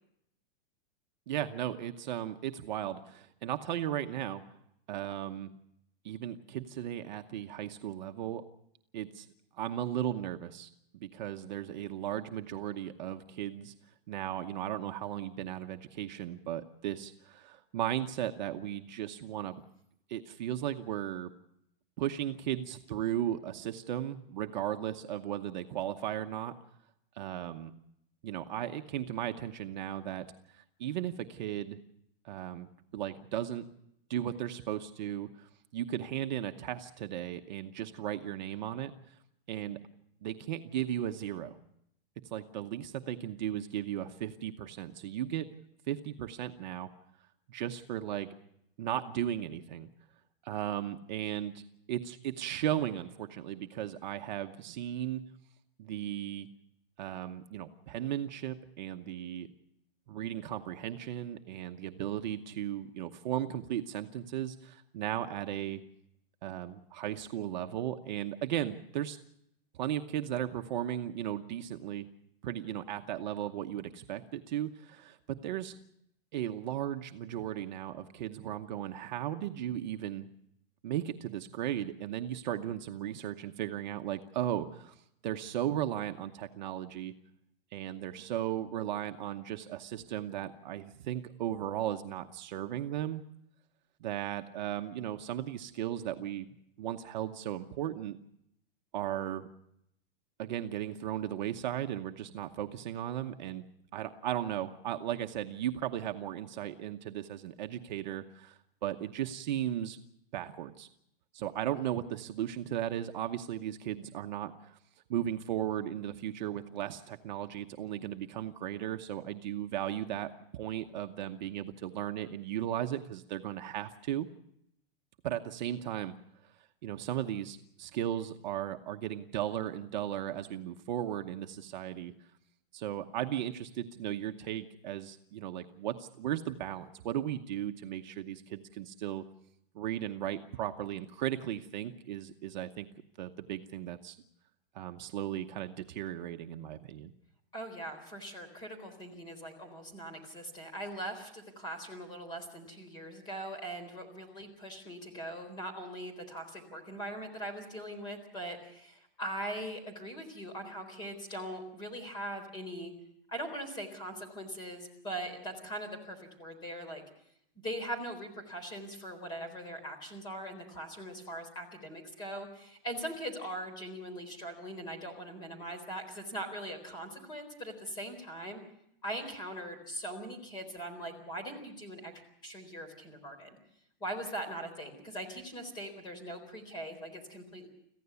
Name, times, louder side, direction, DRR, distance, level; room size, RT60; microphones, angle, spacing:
voice 1, 1.3-4.4 4.9-5.5 6.0-8.4 8.9-9.3 9.5-13.7 14.1-19.6 20.1-21.3 22.0-26.5 27.1-27.7 28.2-30.2 30.5-31.8 32.2-32.7 32.9-33.6 34.1-39.2 39.5-39.8 40.2-41.6 42.2-45.5 45.9-46.9 47.5-48.3 48.8-49.9 50.4-51.6 51.9-55.2 55.8-56.5 57.0-59.5 60.1-65.8 66.4-69.2 69.7-72.1 72.4-75.7 76.3-80.3 80.8-84.9 85.2-87.1 87.7-93.2 94.0-96.5 96.8-98.2 98.9-99.5 100.4-103.7 103.9-110.0 110.3-110.9 111.3-114.7 115.1-124.3 125.2-126.1 126.8-132.1 132.7-139.2 139.7-142.9 143.2-144.2 144.7-147.1, right 11 dB, 50° right, 6 dB, 1.0 m, -36 dB
voice 2, 147.5-162.9 163.3-167.0 167.6-178.6 179.0-182.1 182.4-183.6 184.0-187.7, right 1 dB, 15° left, 5 dB, 3.9 m, -41 dB
26.0 x 15.5 x 6.9 m, 0.76 s
supercardioid pair, 170°, 30 cm